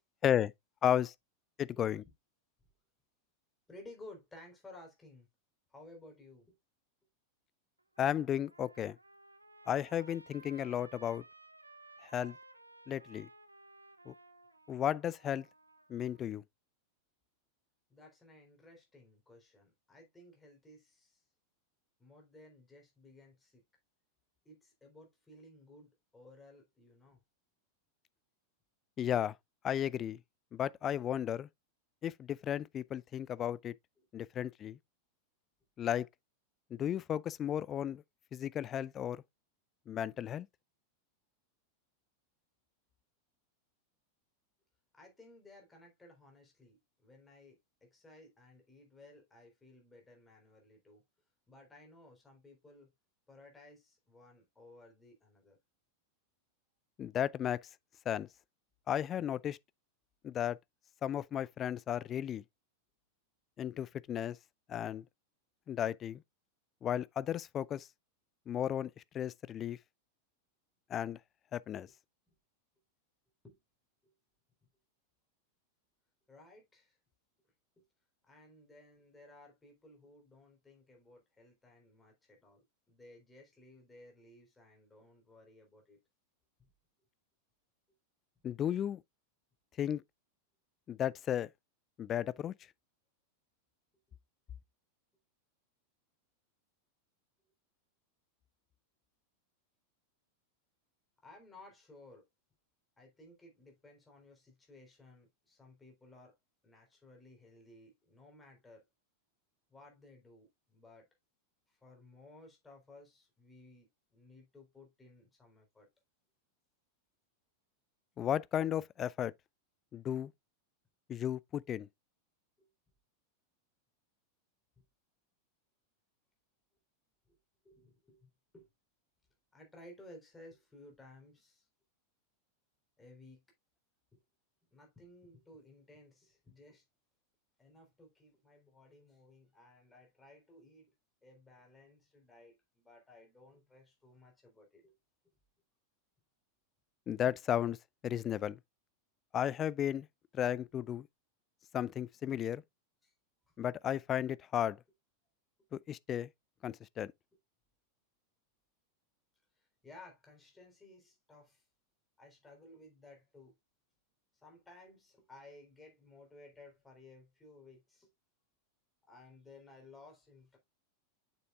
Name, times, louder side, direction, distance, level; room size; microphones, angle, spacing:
voice 1, 0.8-1.1 1.6-2.0 8.0-9.0 9.7-11.2 12.0-12.4 12.9-13.3 14.1-14.2 14.7-15.5 15.9-16.4 29.0-29.4 29.6-30.2 30.5-31.5 32.0-33.7 34.1-34.8 35.8-36.1 36.7-38.0 38.3-39.2 39.9-40.5 57.0-57.6 58.1-58.3 58.9-59.6 60.2-60.6 61.0-62.4 63.6-64.4 64.7-65.0 65.7-66.2 66.8-67.9 68.5-69.8 70.9-71.2 71.5-71.9 88.4-89.0 89.8-90.0 90.9-91.5 92.0-92.5 118.2-119.3 119.9-120.3 121.1-121.9 147.1-147.7 148.0-148.6 149.3-150.1 150.3-151.1 151.7-152.6 153.6-154.8 155.7-156.3 156.6-157.1, left 10 dB, 30° left, 0.4 m, -34 dB
voice 2, 3.7-5.3 5.7-6.6 17.9-21.2 22.0-23.6 24.5-27.2 34.0-34.3 44.9-51.0 51.5-52.9 53.3-55.6 72.3-72.4 73.4-73.6 74.0-74.1 76.3-77.0 77.8-77.9 78.2-86.0 101.2-102.3 103.0-106.4 106.6-108.8 109.7-111.1 111.7-115.9 122.6-122.7 127.3-127.4 127.6-128.7 129.5-131.7 133.0-133.4 134.1-134.2 134.7-136.8 137.6-140.9 141.2-145.0 153.0-153.1 153.5-153.6 159.6-161.6 162.2-163.6 164.4-168.1 169.1-170.6, left 2 dB, 10° left, 3.8 m, -57 dB
Trumpet, 7.8-16.2, right 2 dB, 85° right, 0.7 m, -58 dB
8.4 x 6.9 x 2.3 m
figure-of-eight pair, 90°, 0 cm